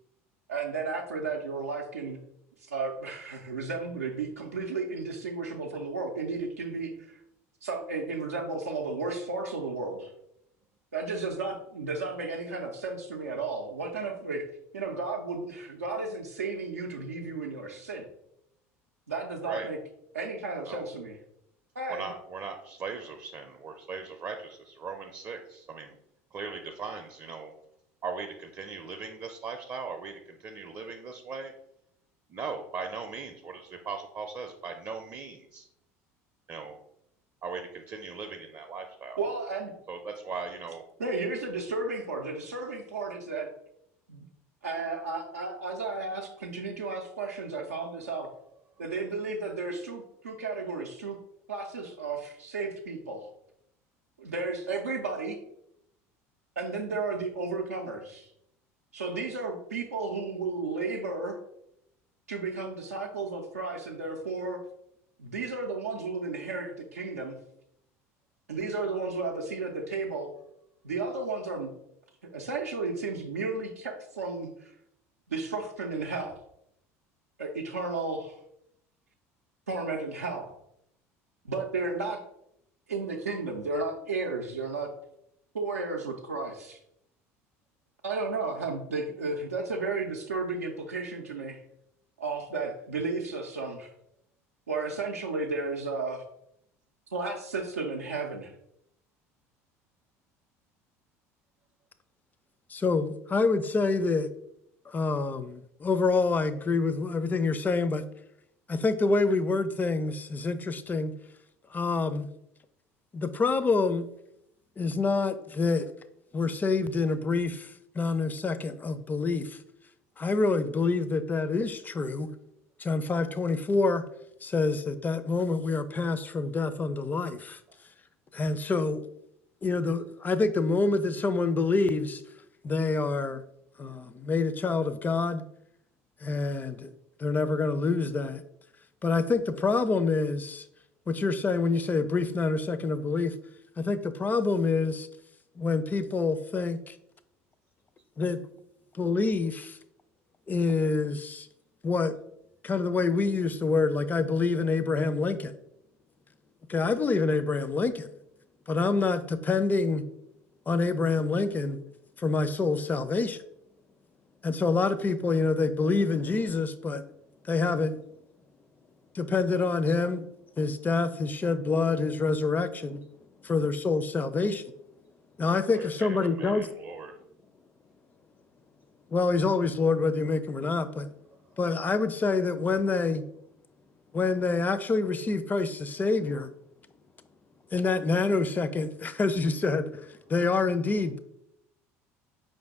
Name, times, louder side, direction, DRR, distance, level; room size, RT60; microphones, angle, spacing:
voice 1, 0.5-2.2 2.6-7.2 7.6-10.1 10.9-18.1 19.1-19.8 20.1-21.2 21.8-22.0 39.2-39.7 41.0-43.5 44.1-44.3 44.6-48.3 48.8-51.2 51.5-53.3 54.2-55.4 56.6-58.3 58.9-61.4 62.3-64.6 65.2-67.4 68.5-70.3 70.8-71.7 72.3-74.7 75.3-76.3 77.4-78.4 79.7-80.5 81.4-82.2 82.9-84.9 85.5-86.8 88.0-91.6 92.2-93.9 94.7-96.2 97.1-98.5, right 3 dB, 85° right, 0 dB, 0.4 m, -33 dB
voice 2, 21.9-26.0 26.3-27.5 28.0-31.5 32.3-35.7 36.5-36.8 37.4-39.2 39.9-40.8 127.7-127.8 175.7-177.2, right 4 dB, 35° right, 4 dB, 0.5 m, -39 dB
voice 3, 102.7-104.3 104.9-108.1 108.7-111.1 111.7-112.3 113.1-114.1 114.8-115.9 116.3-119.6 120.2-122.3 122.8-124.0 124.4-127.6 128.3-129.1 129.6-132.2 132.6-133.4 133.8-135.4 136.2-136.9 137.2-138.4 139.0-140.6 141.1-143.3 143.8-145.1 145.6-147.0 148.2-148.4 148.9-149.8 150.5-151.5 151.8-152.1 152.6-155.5 156.7-158.1 158.7-160.0 160.7-161.8 162.2-163.4 164.4-167.1 167.4-168.0 169.1-170.3 170.6-173.0 173.4-174.6 175.4-176.7 179.1-181.1 181.6-183.2 184.1-186.5 187.7-191.2, left 3 dB, 20° left, 12 dB, 0.4 m, -27 dB
4.9 x 2.6 x 3.5 m, 0.77 s
figure-of-eight pair, 65°, 8 cm